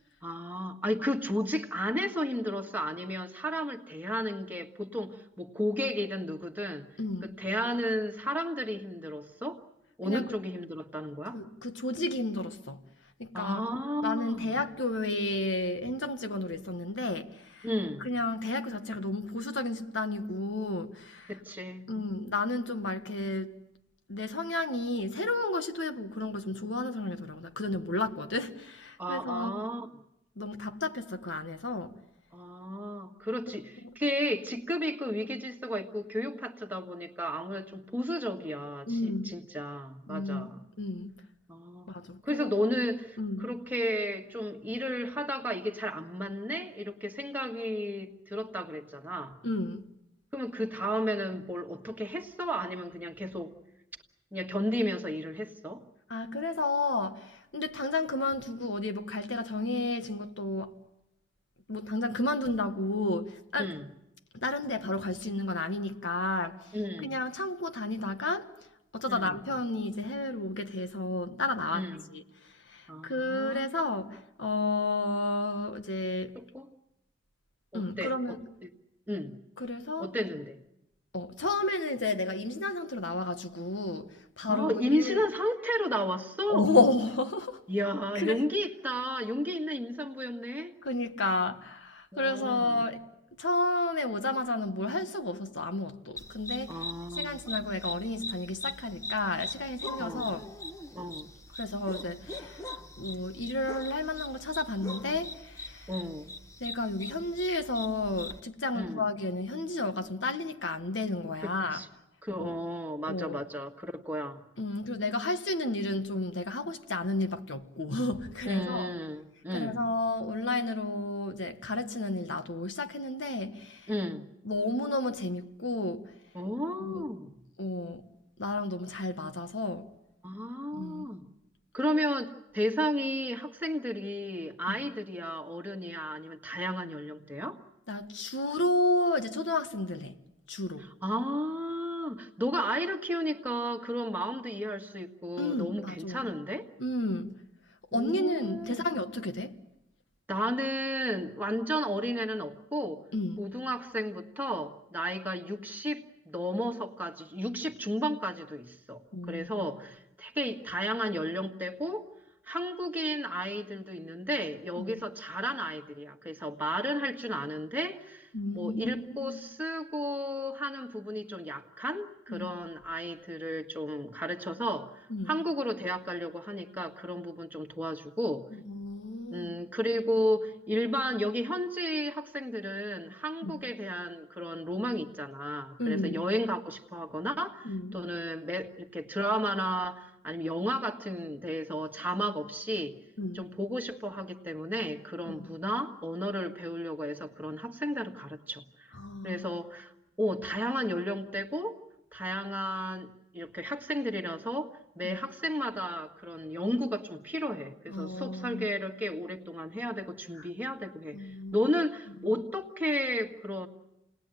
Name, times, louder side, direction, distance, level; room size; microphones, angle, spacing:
voice 1, 0.2-6.9 7.2-9.6 10.0-11.4 13.3-14.6 17.6-18.1 21.3-21.9 29.0-29.9 32.3-40.6 41.5-41.9 42.2-49.4 50.3-53.5 54.3-55.8 63.6-63.9 66.7-67.2 69.1-69.4 71.7-72.0 72.9-73.7 76.4-76.7 77.7-78.4 79.1-79.4 80.0-80.6 84.4-86.7 87.7-90.7 92.1-92.9 96.7-97.5 100.0-100.3 100.9-101.3 105.9-106.3 108.7-109.0 111.4-111.9 112.2-114.4 118.5-119.8 123.9-124.2 126.3-127.4 130.2-131.3 131.7-137.6 141.0-146.7 147.9-148.9 150.3-153.0 153.4-159.0 159.3-162.0 162.5-168.3 168.5-178.5 179.3-193.0 193.3-198.6 199.2-199.9 200.2-201.8 202.1-203.1 203.3-213.7, equal, 10° right, 1.7 m, -33 dB
voice 2, 7.0-7.3 10.1-10.3 11.3-12.8 13.2-13.6 14.0-17.7 18.0-21.3 21.9-23.6 24.1-29.6 30.4-32.0 33.8-33.9 38.9-39.3 40.1-40.5 40.8-41.1 41.9-42.7 43.2-43.5 49.4-49.8 56.1-60.8 61.7-63.7 64.3-66.7 67.0-68.5 68.9-72.2 72.7-76.4 77.7-78.4 79.6-80.1 81.1-85.2 86.5-87.6 88.2-88.4 90.8-93.0 93.4-96.8 97.2-100.5 101.6-105.9 106.6-111.8 112.4-112.6 113.1-113.4 114.6-118.9 119.5-123.9 124.4-126.1 126.8-127.0 127.6-128.0 128.4-129.9 130.7-131.1 134.7-134.8 137.9-140.2 140.5-140.9 145.4-146.3 146.8-147.3 147.9-149.5 153.1-153.4 159.1-159.7 164.8-164.9 168.3-169.4 172.3-172.5 175.1-175.3 178.5-179.5 183.4-183.6 185.8-186.2 187.6-188.0 193.2-193.5 195.3-195.5 198.9-199.4 205.0-205.2 207.9-208.7 211.1-211.6 212.3-212.4, left 2 dB, 90° left, 1.7 m, -32 dB
sound 1, 96.2-108.4, left 2 dB, 15° left, 1.1 m, -41 dB
29.5 x 19.5 x 9.2 m
head